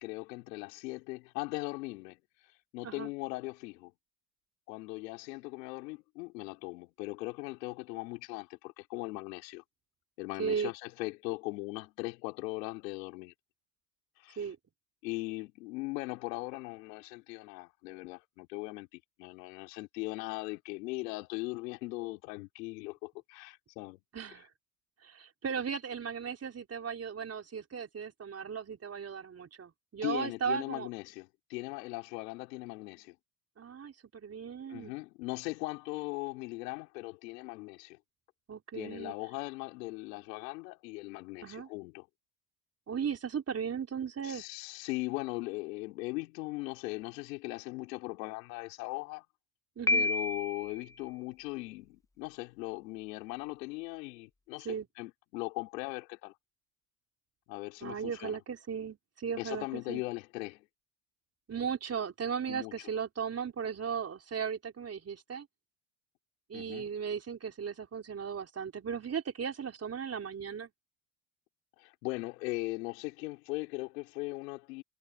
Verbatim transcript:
creo que entre las siete antes de dormirme, no tengo Ajá. un horario fijo. Cuando ya siento que me voy a dormir, mm, me la tomo, pero creo que me la tengo que tomar mucho antes, porque es como el magnesio. El magnesio Sí, hace efecto como unas tres cuatro horas antes de dormir. sí. Y, mm, bueno, por ahora no no he sentido nada, de verdad, no te voy a mentir. No no no he sentido nada de que: "Mira, estoy durmiendo tranquilo", ¿sabes? Pero fíjate, el magnesio sí te va a ayu bueno, si es que decides tomarlo, sí te va a ayudar mucho. Yo Tiene, estaba tiene como magnesio, tiene ma la ashwagandha tiene magnesio. ay, superbién. Ujú. No sé cuántos miligramos, pero tiene magnesio. Tiene la Okey. hoja del ma de la ashwagandha y el magnesio Ajá. juntos. Oye, está superbién entonces. Sí, bueno, le he he visto, no sé, no sé si es que le hacen mucha propaganda a esa hoja, Ujú. pero he visto mucho y no sé, lo mi hermana lo tenía y no sé, Sí. em, lo compré a ver qué tal, a ver si me Ay, ojalá funciona. que sí. Sí, Eso ojalá que también te sí. ayuda al estrés, Mucho. Tengo amigas que sí mucho. lo toman, por eso sé ahorita que me dijiste, Ujú. y me dicen que sí les ha funcionado bastante, pero fíjate que ellas se los toman en la mañana. Bueno, eh, no sé quién fue, creo que fue una tía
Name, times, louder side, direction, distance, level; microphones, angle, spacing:
voice 1, 0.0-3.9 4.7-9.6 10.2-13.3 14.2-14.5 15.0-24.0 30.0-33.2 34.7-38.0 38.7-42.1 44.2-49.3 49.9-56.3 57.5-58.4 59.4-60.7 62.5-62.7 66.5-66.9 71.8-74.8, left 23 dB, 75° left, 3.8 m, -39 dB
voice 2, 10.4-10.7 14.4-14.6 24.1-24.5 25.0-30.9 33.6-34.9 38.5-39.1 41.4-41.7 42.9-44.5 49.8-50.1 54.6-54.9 57.8-60.0 61.5-65.5 66.5-70.7, right 7 dB, 30° right, 4.1 m, -36 dB
Piano, 49.9-50.8, left 2 dB, 5° left, 0.7 m, -29 dB
hypercardioid pair, 85°, 49 cm